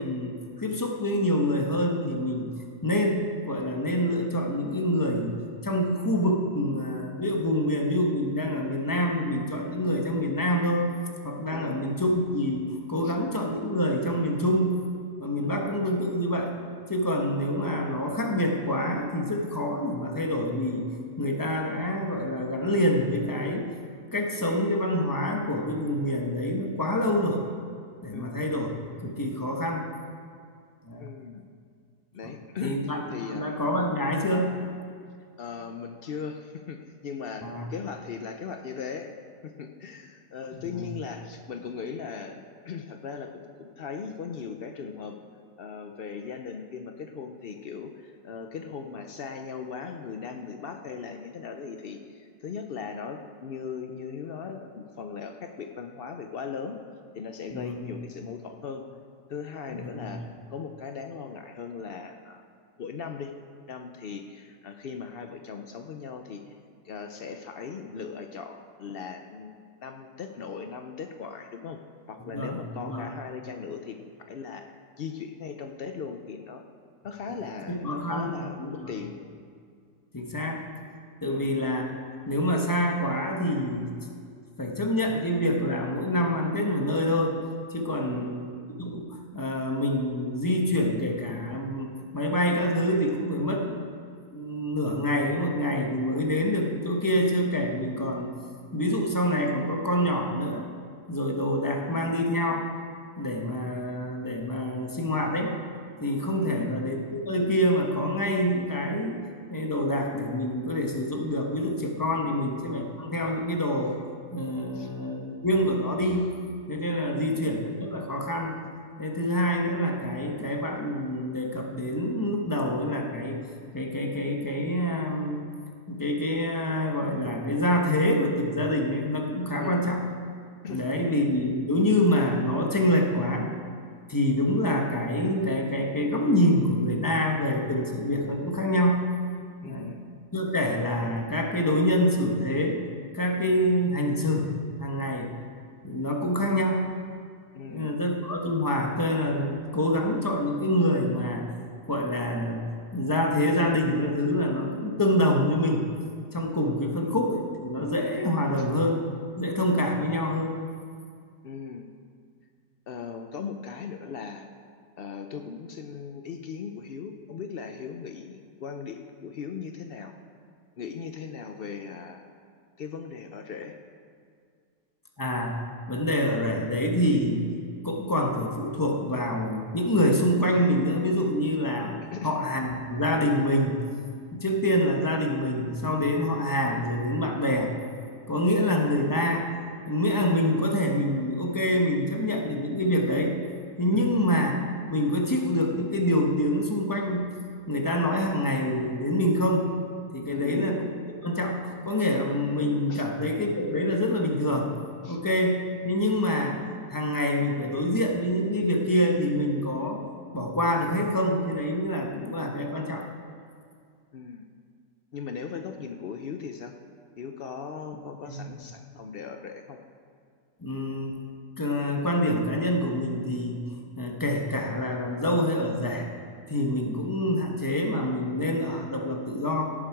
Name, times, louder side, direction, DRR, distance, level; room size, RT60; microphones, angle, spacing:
voice 1, 0.0-5.4 5.6-10.9 11.2-14.8 15.2-16.5 16.9-23.7 24.1-27.4 28.0-29.9 30.8-31.1 32.2-32.3 32.6-33.0 33.3-34.5 37.4-37.7 40.7-40.9 57.5-57.9 59.7-60.2 72.2-73.1 77.7-78.9 80.1-80.6 81.2-81.8 82.3-84.0 84.6-87.4 87.7-93.9 94.3-98.3 98.7-100.7 101.1-102.6 103.2-105.6 106.0-109.1 109.5-114.1 114.3-116.3 116.7-118.6 119.0-123.4 123.7-125.5 125.9-130.1 130.7-133.5 134.1-139.0 139.6-140.0 140.3-142.8 143.1-145.3 145.8-146.9 147.7-151.5 151.9-152.7 152.9-155.8 156.3-159.0 159.4-160.6 175.2-175.6 175.9-177.5 177.8-182.0 182.2-183.8 184.3-187.7 188.3-189.5 189.8-193.4 193.8-194.5 194.9-197.3 197.7-199.7 200.1-200.9 201.2-204.8 205.1-206.6 206.9-210.0 210.3-213.1 218.3-218.5 220.6-221.2 221.6-226.1 226.5-229.7, left 1 dB, 15° left, 1 dB, 1.0 m, -26 dB
voice 2, 11.5-11.8 13.0-13.1 15.5-15.7 28.1-28.4 31.0-31.4 32.1-33.5 35.4-39.1 39.4-45.2 45.6-56.8 57.1-58.8 59.3-62.4 62.8-63.3 63.7-66.6 66.8-69.5 69.8-71.8 72.1-76.6 77.0-79.2 81.2-81.5 88.0-88.4 101.7-102.1 106.3-106.8 112.2-112.6 114.7-114.9 117.1-117.5 129.6-130.0 130.6-131.2 139.6-140.1 147.5-148.0 157.0-157.2 158.4-158.6 161.4-161.9 162.9-164.5 165.0-170.1 170.8-172.3 172.8-173.8 182.1-182.3 193.9-194.4 200.3-200.8 202.9-203.1 205.0-205.2 212.2-212.4 214.1-214.5 215.1-216.7 217.2-219.8, left 6 dB, 90° left, 5 dB, 0.5 m, -38 dB
17.5 x 7.5 x 4.7 m, 2.2 s
omnidirectional pair, 1.8 m